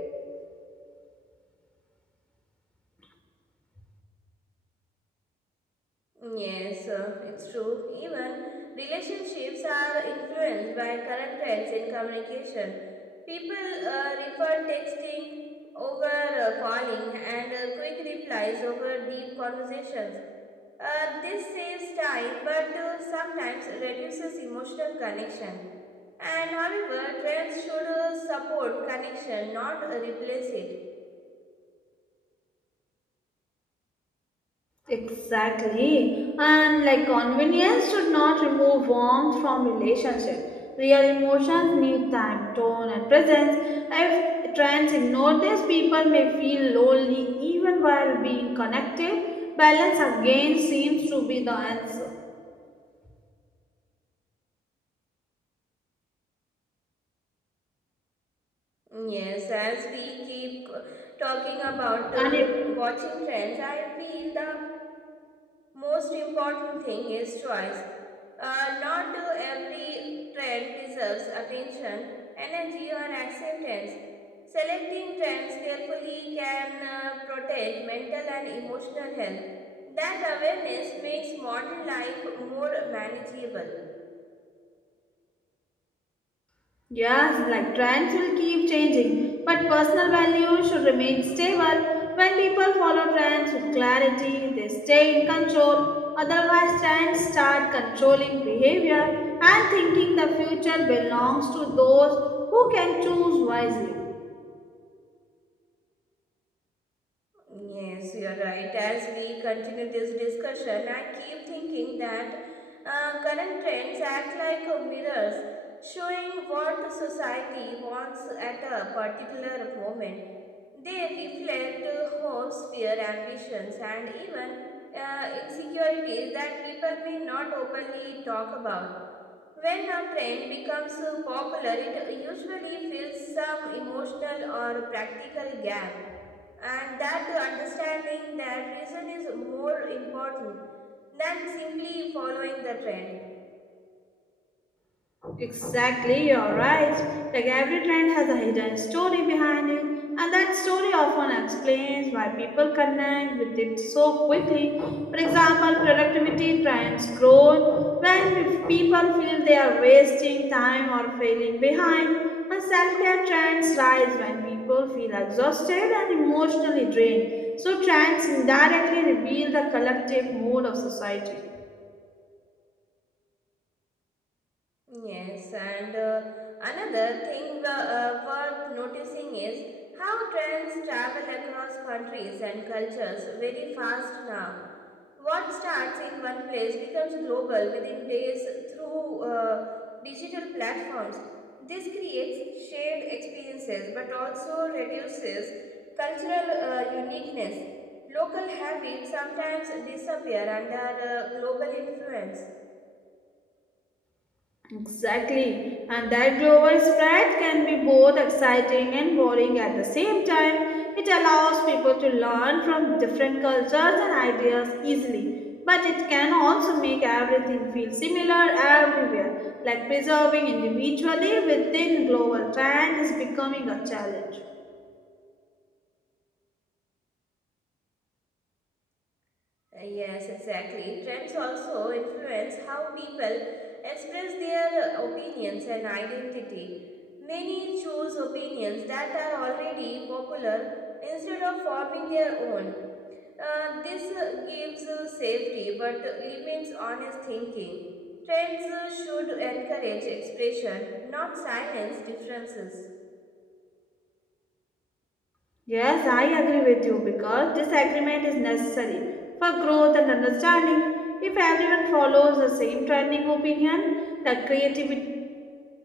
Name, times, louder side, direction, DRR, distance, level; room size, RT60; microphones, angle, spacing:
voice 1, 6.2-12.8 13.3-15.3 15.7-20.2 20.8-25.6 26.2-30.7 58.9-64.7 65.7-67.8 68.4-70.1 70.3-73.9 74.5-79.5 79.9-83.8 107.5-115.4 115.8-120.2 120.7-124.6 124.9-128.9 129.6-136.0 136.6-140.6 141.1-143.2 174.9-179.6 179.9-184.6 185.2-189.7 190.0-191.2 191.6-195.5 196.0-197.6 198.1-202.4 229.7-236.7 237.2-240.7 241.0-242.8 243.4-247.8 248.2-252.8, right 1 dB, 15° right, 1 dB, 6.9 m, -31 dB
voice 2, 34.9-40.4 40.8-49.2 49.6-52.1 62.2-62.5 86.9-89.2 89.5-91.9 92.2-102.2 102.5-104.0 145.2-147.0 147.3-149.9 150.2-162.2 162.5-167.3 167.6-171.4 204.7-205.6 205.9-215.3 215.6-219.3 219.6-224.2 255.7-259.1 259.4-260.9 261.2-263.9 264.2-265.0, left 1 dB, 5° left, 4 dB, 4.3 m, -22 dB
22.0 x 22.0 x 8.8 m, 2.3 s
cardioid pair, 115°, 18 cm